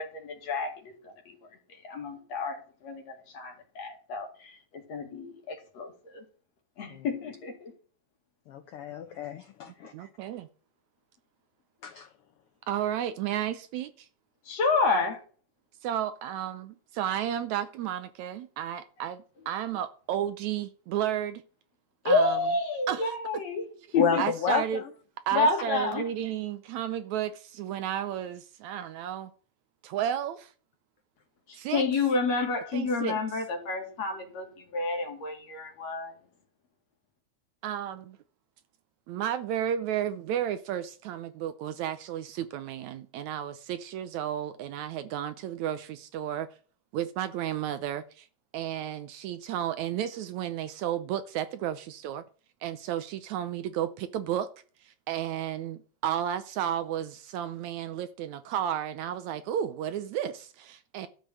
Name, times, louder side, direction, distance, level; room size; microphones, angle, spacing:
voice 1, 0.0-1.4 1.8-6.2 6.8-7.7 14.5-15.2 22.0-23.6 23.9-24.3 25.3-26.0 31.5-36.1, left 3 dB, 55° left, 3.2 m, -29 dB
voice 2, 8.5-10.1 11.8-12.1 24.0-24.8, left 7 dB, 75° left, 1.3 m, -31 dB
voice 3, 9.9-10.5 12.7-14.1 15.8-21.4 22.1-22.4 22.9-23.1 24.2-24.8 25.3-29.3 29.8-30.5 31.5-31.8 32.7-33.2 37.6-38.2 39.1-46.5 46.9-48.3 48.5-52.2 52.6-54.5 54.8-61.1, right 10 dB, 75° right, 1.9 m, -32 dB
12.5 x 5.5 x 7.7 m
omnidirectional pair, 3.7 m